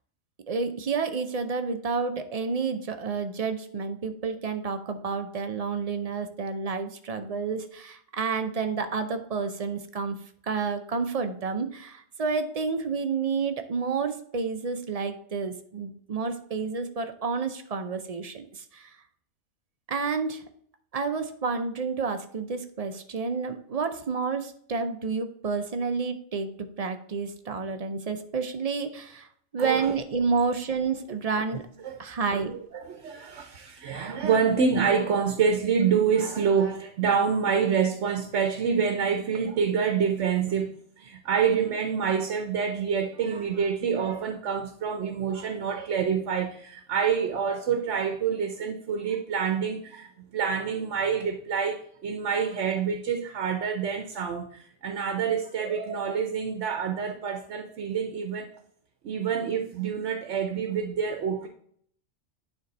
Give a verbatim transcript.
uh, hear each other without any ju- uh, judgment. People can talk about their loneliness, their life struggles, and then the other persons comf- uh, comfort them. So I think we need more spaces like this, more spaces for honest conversations. And I was wondering to ask you this question: what small step do you personally take to practice tolerance, especially when emotions run high? One thing I constantly do is slow down my response, especially when I feel triggered defensive. I remind myself that reacting immediately often comes from emotion, not clarify. I also try to listen fully, planning planning my reply in my head, which is harder than sound. Another step, acknowledging the other personal feeling, even even if do not agree with their opinion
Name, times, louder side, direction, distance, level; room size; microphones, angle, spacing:
voice 1, 0.5-10.2 10.4-18.9 19.9-20.4 20.9-29.3 29.5-31.6 32.0-32.5, right 5 dB, 40° right, 0.6 m, -30 dB
voice 2, 32.3-58.5 59.0-61.5, right 6 dB, 70° right, 1.0 m, -27 dB
9.2 x 3.5 x 4.1 m
omnidirectional pair, 1.3 m